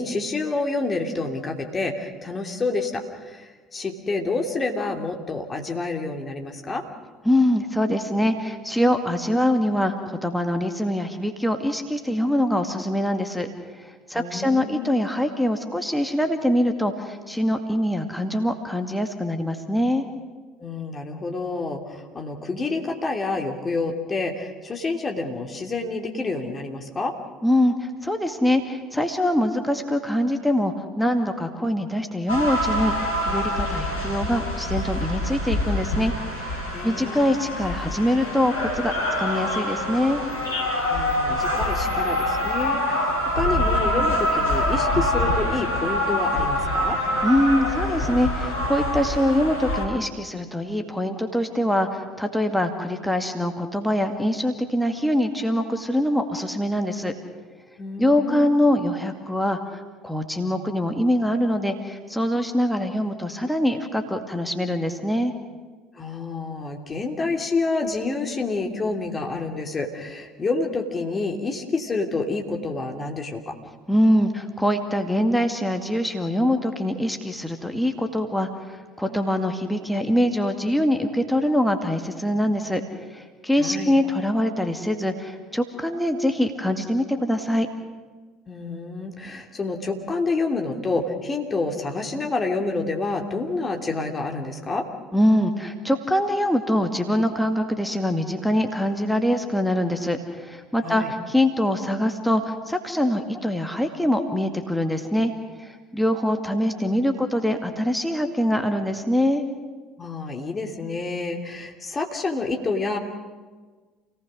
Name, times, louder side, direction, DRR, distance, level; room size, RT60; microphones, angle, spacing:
voice 1, 0.0-6.8 14.1-14.9 20.6-27.1 36.7-37.4 40.9-47.0 57.8-58.5 66.0-73.4 83.6-83.9 88.5-94.8 100.8-101.1 110.0-113.0, left 3 dB, 25° left, 2 dB, 3.0 m, -28 dB
voice 2, 7.2-13.5 13.8-20.1 27.4-40.2 47.2-57.1 58.0-65.3 73.9-82.8 83.1-87.7 95.1-105.3 105.6-109.4, left 1 dB, ahead, 5 dB, 2.2 m, -24 dB
sound 1, 32.3-49.9, left 1 dB, 80° left, 3.7 m, -25 dB
28.5 x 18.5 x 6.5 m, 1.4 s
figure-of-eight pair, 60°, 0 cm